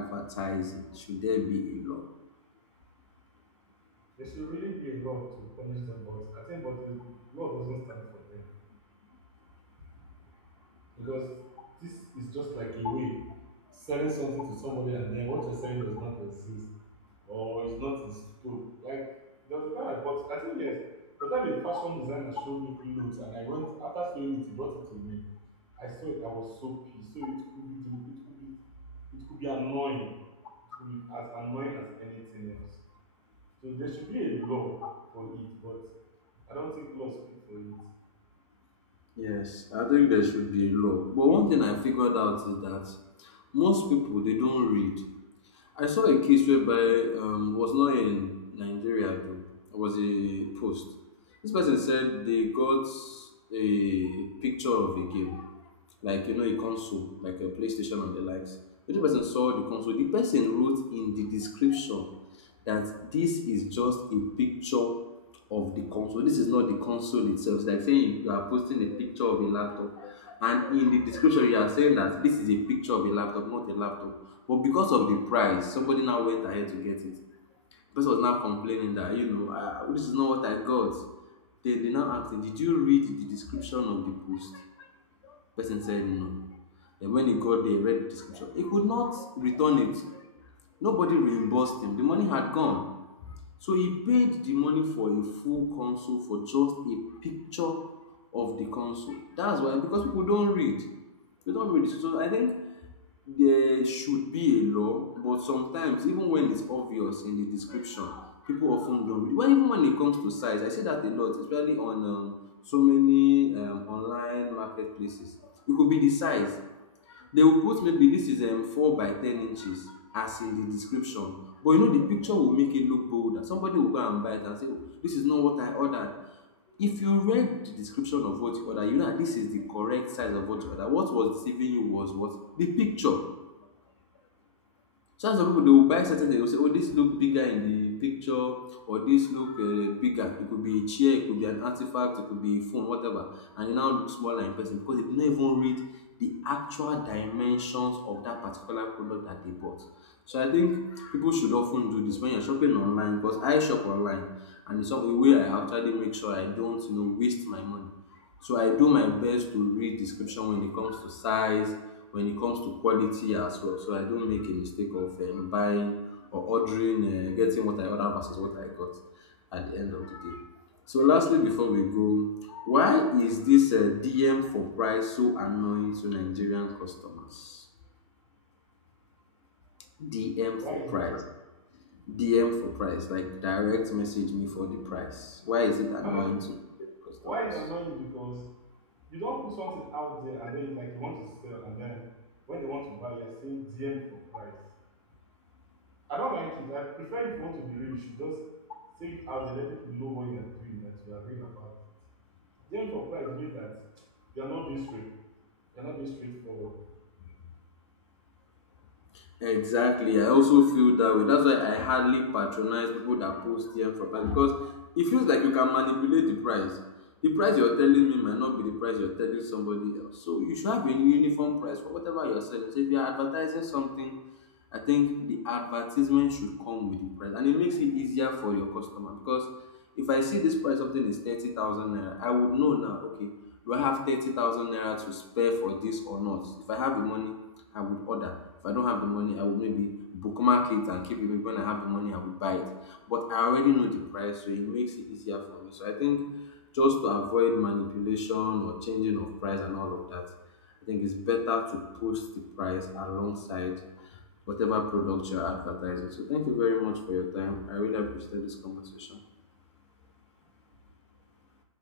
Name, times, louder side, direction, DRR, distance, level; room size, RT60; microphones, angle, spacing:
voice 1, 0.0-2.1 39.2-42.9 43.2-45.0 45.8-49.4 49.7-50.8 51.4-55.4 56.0-58.6 58.9-62.1 62.7-64.9 65.5-74.1 74.5-77.1 77.9-81.0 81.6-84.6 85.6-86.3 87.0-90.0 90.8-92.8 93.6-97.9 98.3-100.8 101.5-102.6 103.3-112.3 112.7-115.3 115.7-116.5 117.1-121.3 121.6-126.1 126.8-133.2 135.2-143.3 143.5-145.9 146.2-149.7 150.3-157.9 158.4-161.7 162.1-165.9 166.3-168.9 169.5-170.4 170.9-177.6 180.0-181.2 182.1-186.4 187.0-187.2 209.1-216.8 217.2-224.1 224.7-229.5 230.0-233.3 233.7-237.3 237.7-238.3 238.6-246.2 246.7-250.2 250.9-253.7 254.5-259.2, left 6 dB, 50° left, 4 dB, 0.5 m, -27 dB
voice 2, 4.2-7.0 7.3-8.5 11.0-11.4 11.8-13.3 13.7-16.6 17.3-19.0 19.4-20.8 21.2-25.2 25.8-28.5 29.1-30.1 30.8-32.6 33.6-34.8 35.1-35.8 36.5-37.8 180.6-181.1 186.0-186.5 187.2-188.5 189.1-192.0 192.5-194.6 196.1-198.4 199.0-201.7 202.7-203.7 204.3-205.1 205.7-206.7, right 1 dB, 20° right, -3 dB, 1.1 m, -36 dB
3.7 x 3.0 x 3.2 m, 1.1 s
hypercardioid pair, 130°, 19 cm